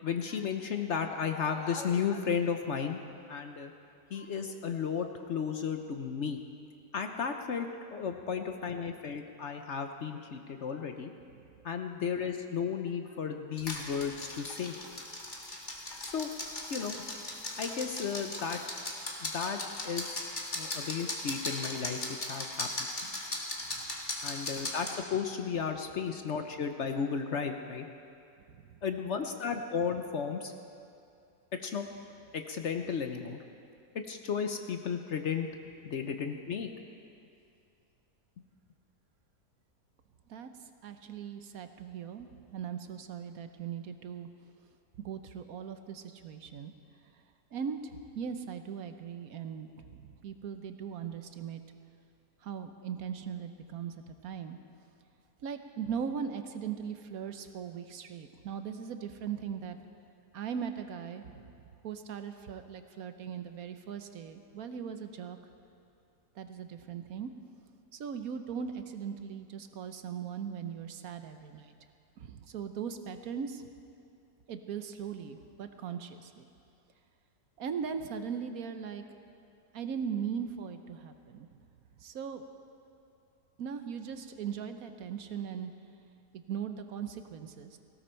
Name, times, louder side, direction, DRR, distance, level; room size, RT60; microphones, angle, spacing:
voice 1, 0.0-3.0 3.3-3.7 4.1-6.4 6.9-11.1 11.6-14.7 16.0-16.3 16.7-17.1 17.6-18.6 19.2-19.6 19.8-20.0 20.6-22.0 22.3-22.9 24.2-27.9 28.8-30.5 31.6-31.9 32.3-33.4 33.9-35.5 35.8-36.7, left 6 dB, 55° left, 6 dB, 0.9 m, -34 dB
sound 1, 13.6-24.9, left 1 dB, 30° left, 2.0 m, -38 dB
voice 2, 28.5-28.8 29.5-29.6 40.3-40.5 40.8-44.3 45.0-46.7 47.5-51.6 52.4-54.6 55.4-59.8 60.3-61.4 61.8-65.4 66.4-67.3 67.9-71.7 72.2-73.6 74.5-76.4 77.6-79.0 79.7-81.5 82.0-82.4 83.6-85.7 86.3-87.8, right 7 dB, 70° right, 8 dB, 1.2 m, -39 dB
19.0 x 16.5 x 4.5 m, 2.5 s
omnidirectional pair, 1.7 m